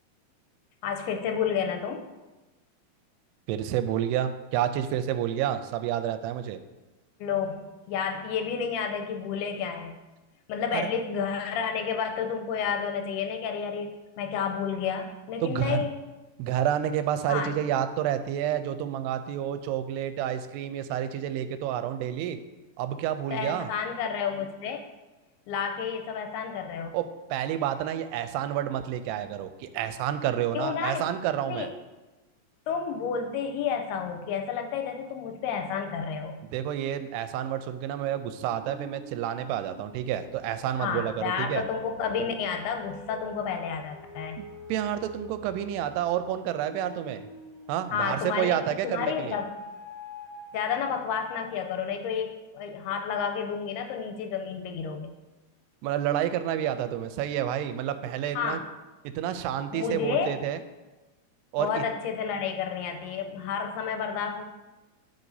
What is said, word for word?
आज फिर से भूल गया ना तुम। फिर से भूल गया? क्या चीज़ फिर से भूल गया? सब याद रहता है मुझे। लो, याद ये भी नहीं याद है कि भूले क्या है। मतलब अरे एटलीस्ट घर आने के बाद तो तुमको याद होना चाहिए ना कि अरे अरे मैं क्या भूल गया। तो लेकिन घर नहीं। घर आने के बाद सारी चीजें हाँ, याद तो रहती है, जो तुम मंगाती हो, चॉकलेट, आइसक्रीम, ये सारी चीजें लेके तो आ रहा हूँ डेली। अब क्या भूल तो गया? एहसान कर रहे हो मुझसे, लाके ये सब एहसान कर रहे हो। ओ, पहली बात ना, ये एहसान वर्ड मत लेके आया करो कि एहसान कर रहे हो ना। क्यों ना। एहसान कर रहा हूं मैं। नहीं, तुम बोलते ही ऐसा हो कि ऐसा लगता है जैसे तुम मुझ पे एहसान कर रहे हो। देखो, ये एहसान वर्ड सुन के ना मेरा गुस्सा आता है, फिर मैं चिल्लाने पे आ जाता हूँ, ठीक है? तो एहसान मत बोला हाँ, करो, ठीक प्यार है? तो तुमको कभी नहीं आता, गुस्सा तुमको पहले आ जाता है। प्यार तो तुमको कभी नहीं आता, और कौन कर रहा है प्यार तुम्हें? हाँ, हाँ, बाहर से कोई तुम्हारे आता है क्या करने तुम्हारी के लिए? सब। ज्यादा ना बकवास ना किया करो, नहीं तो एक हाथ लगा के दूंगी ना तो नीचे जमीन पे गिरोगे। मतलब लड़ाई करना भी आता तुम्हें? सही है भाई, मतलब पहले इतना हाँ, इतना शांति से मुझे बोलते थे। और बहुत इत, अच्छे से लड़ाई करनी आती है, हर समय बर्दाश्त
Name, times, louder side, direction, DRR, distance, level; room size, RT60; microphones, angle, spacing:
voice 1, 0.8-2.1 7.2-9.9 10.5-16.0 17.3-17.6 23.3-24.9 25.5-27.0 30.5-31.1 31.5-31.7 32.7-36.4 40.8-44.4 47.9-49.6 50.5-55.1 58.4-58.7 59.7-60.4 61.6-64.4, left 6 dB, 85° left, 5 dB, 2.5 m, -31 dB
voice 2, 3.5-6.6 10.7-10.9 15.4-15.9 16.4-22.4 22.8-23.7 26.9-31.7 36.5-41.6 44.4-47.2 47.7-49.4 55.8-58.6 59.0-60.6 61.5-61.8, right 10 dB, 90° right, 10 dB, 2.6 m, -29 dB
sound 1, 38.3-48.5 49.0-51.8, left 1 dB, 40° left, 1.8 m, -46 dB
13.5 x 5.4 x 2.7 m, 1.1 s
omnidirectional pair, 4.7 m